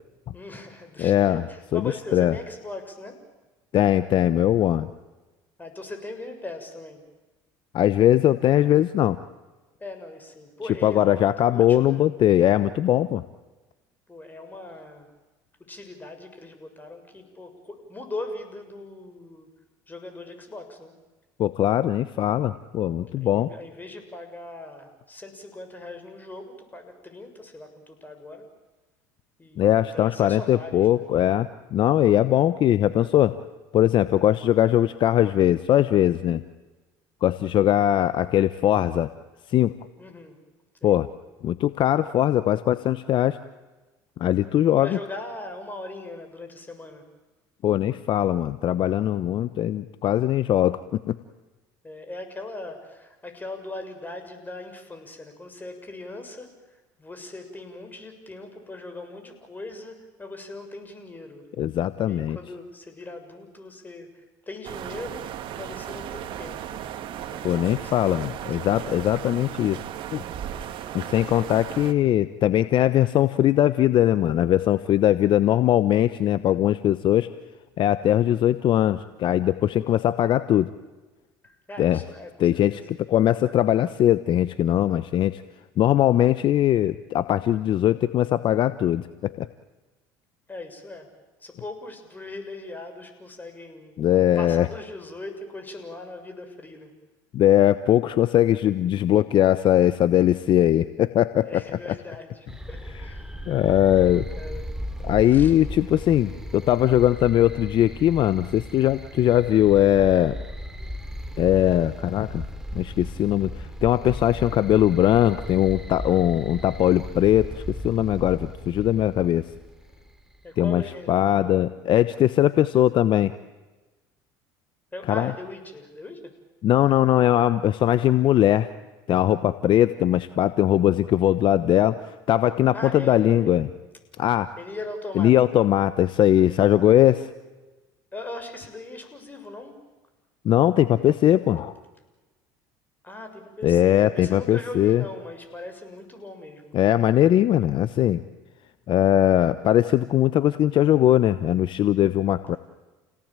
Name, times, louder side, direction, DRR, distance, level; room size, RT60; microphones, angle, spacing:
voice 1, 0.3-3.2 5.6-7.0 9.8-12.0 14.1-15.1 15.7-19.5 19.9-20.9 23.2-28.4 29.4-31.1 40.0-40.4 40.8-41.0 44.6-47.0 51.8-61.4 62.0-65.3 65.5-66.9 67.2-68.0 68.5-69.0 81.4-82.9 90.5-91.1 91.4-94.0 94.4-96.9 101.4-103.5 104.0-104.7 105.2-105.5 120.4-121.7 124.9-126.3 132.7-133.6 134.6-135.5 138.1-139.8 143.0-146.7, left 2 dB, 15° left, 6 dB, 7.0 m, -39 dB
voice 2, 1.0-1.4 1.7-2.3 3.7-4.9 7.7-9.2 10.8-13.2 21.4-23.5 29.6-33.3 33.7-36.4 37.2-39.1 39.5-39.7 40.8-41.1 41.4-43.4 44.2-45.0 47.6-51.2 61.6-62.4 67.4-69.8 70.1-70.2 70.9-77.3 77.8-80.7 81.8-82.0 82.4-85.4 85.8-89.5 94.0-94.6 97.3-101.6 103.5-104.2 105.0-110.3 111.4-112.4 112.7-119.4 120.6-120.8 121.1-123.3 125.1-125.3 126.6-128.7 129.1-133.7 134.2-134.5 135.1-137.3 140.4-141.7 143.6-145.0 146.7-148.2 148.9-152.6, left 12 dB, 55° left, 13 dB, 1.0 m, -20 dB
sound 1, 64.6-71.9, right 10 dB, 55° right, 2.1 m, -36 dB
sound 2, 102.5-120.4, equal, 5° right, 2.9 m, -36 dB
30.0 x 18.5 x 9.0 m, 1.2 s
supercardioid pair, 80°, 10 cm